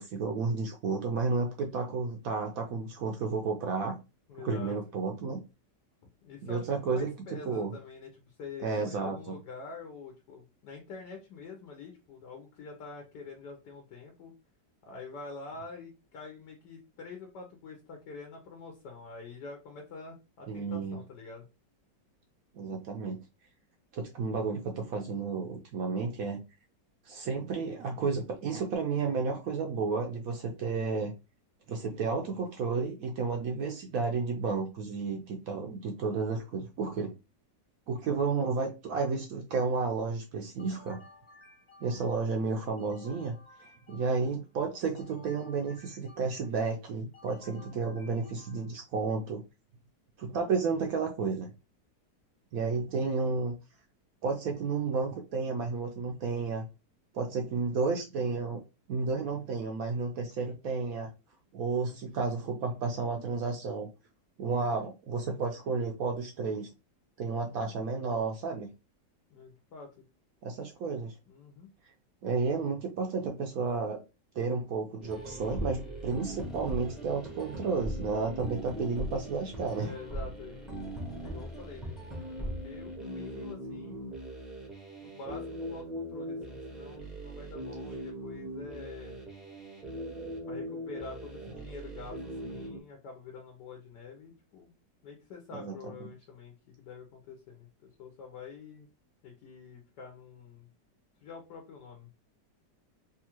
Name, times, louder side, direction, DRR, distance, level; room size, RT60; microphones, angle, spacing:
voice 1, 0.0-4.0 4.4-5.4 6.4-7.7 8.6-9.4 20.5-21.0 22.5-23.2 23.9-26.4 27.0-31.1 31.7-37.1 37.9-41.0 41.8-43.4 43.9-49.4 50.2-51.5 52.5-53.6 54.2-56.7 57.1-58.6 58.9-61.1 61.5-63.9 64.4-66.7 67.2-68.7 70.4-71.1 72.2-74.0 74.3-79.9 95.5-96.1, right 4 dB, 70° right, 3 dB, 0.8 m, -32 dB
voice 2, 4.3-4.8 6.2-14.3 14.8-21.4 69.3-70.0 71.3-71.7 79.8-80.9 81.2-82.0 82.4-84.1 85.0-89.2 90.5-94.7 95.0-97.7 98.0-98.9 99.2-100.7 101.2-102.1, left 4 dB, 75° left, 1 dB, 1.3 m, -46 dB
sound 1, 40.6-42.2 42.8-44.5 44.9-46.6 47.1-48.8, left 3 dB, 45° left, 0.6 m, -55 dB
sound 2, 75.0-92.8, equal, ahead, 0.4 m, -40 dB
3.7 x 2.4 x 2.9 m, 0.28 s
omnidirectional pair, 1.9 m